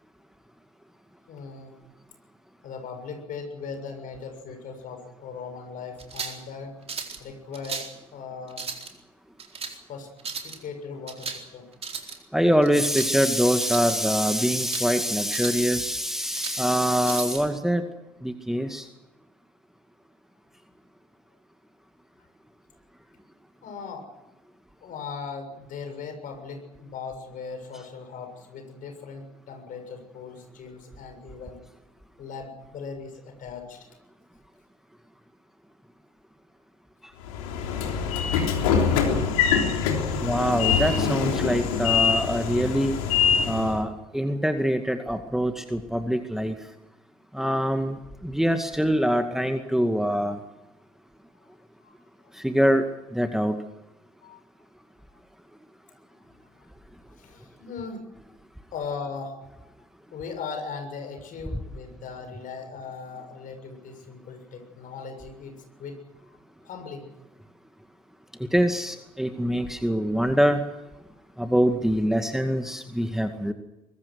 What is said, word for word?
Mm, the public faith were the major features of Roman life and that required a sophisticated water system. I always pictured those as uh, being quite luxurious. Uh, was that the case? Uh, uh, there were public baths were social hubs with different temperature pools, gyms, and even libraries attached. Wow, that sounds like uh, a really uh, integrated approach to public life. Um, we are still uh, trying to uh, figure that out. Hmm. Uh, we are and they achieved with the rela- uh, relatively simple technology. It's quite humbling. It is, it makes you wonder about the lessons we have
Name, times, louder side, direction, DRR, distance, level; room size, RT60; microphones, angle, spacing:
voice 1, 1.3-1.7 2.6-6.8 7.2-8.7 9.7-10.1 10.4-11.7 23.6-24.1 24.8-31.6 32.2-33.9 51.8-52.0 54.2-54.4 56.4-56.5 57.2-58.1 58.7-59.7 60.1-65.5 65.8-66.0 66.6-67.1, left 5 dB, 50° left, 6 dB, 7.0 m, -38 dB
sound 1, 6.0-6.4 6.9-7.2 7.5-8.0 8.5-8.9 9.4-9.8 10.2-10.6 11.1-11.5 11.7-12.2 12.6-13.1 13.5-14.0 14.4-14.9 15.3-15.7 16.1-16.6 17.0-17.4, right 5 dB, 35° right, 4.1 m, -36 dB
voice 2, 12.3-17.8 18.2-18.8 40.2-43.0 43.5-46.5 47.3-48.0 48.2-50.4 52.4-52.8 53.1-53.6 68.5-70.6 71.4-73.5, equal, ahead, 7 dB, 2.1 m, -24 dB
Train / Sliding door, 37.3-43.8, left 6 dB, 70° left, 3.6 m, -24 dB
24.0 x 22.0 x 6.4 m, 0.93 s
figure-of-eight pair, 60°, 18 cm